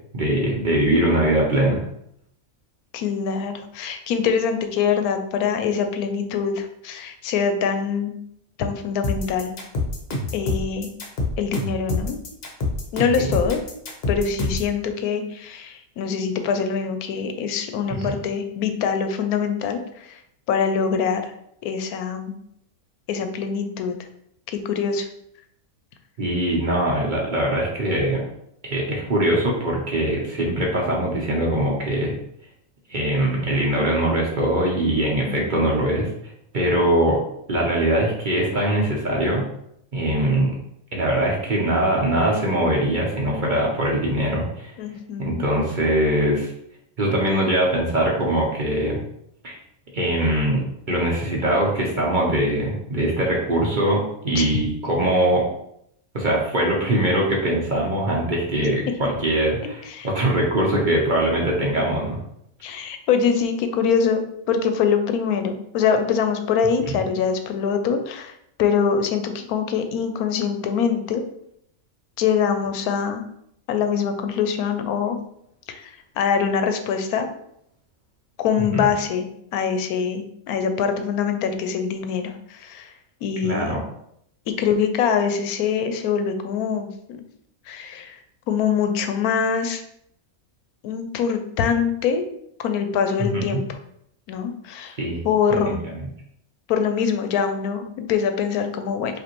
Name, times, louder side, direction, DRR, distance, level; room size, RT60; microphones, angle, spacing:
voice 1, 0.1-1.8 13.2-13.3 17.9-18.1 26.2-28.2 28.6-32.1 32.9-36.1 36.5-37.2 37.5-39.4 39.9-40.5 40.9-44.7 45.2-46.5 47.0-49.0 49.4-49.6 49.9-55.4 56.1-62.2 66.8-67.0 78.7-78.9 83.4-83.8 93.2-93.6 95.0-95.2 95.7-95.8, right 1 dB, 45° right, -2 dB, 0.7 m, -22 dB
voice 2, 2.9-8.1 8.6-9.5 10.3-10.9 11.4-12.2 12.9-13.6 14.1-20.2 20.5-21.3 21.6-22.3 23.1-23.9 24.5-25.1 35.3-35.7 44.8-45.5 54.3-54.5 59.8-60.1 62.6-64.2 64.5-68.3 68.6-71.2 72.2-73.2 73.7-75.2 75.7-77.3 78.4-79.3 79.5-82.9 83.2-83.8 84.6-87.2 87.7-88.2 88.5-89.8 90.8-92.2 92.6-93.7 94.3-95.0 95.2-95.8 96.7-99.2, left 6 dB, 90° left, 7 dB, 1.1 m, -24 dB
sound 1, 9.0-14.7, left 2 dB, 50° left, 0.9 m, -26 dB
5.1 x 2.7 x 3.0 m, 0.74 s
omnidirectional pair, 1.5 m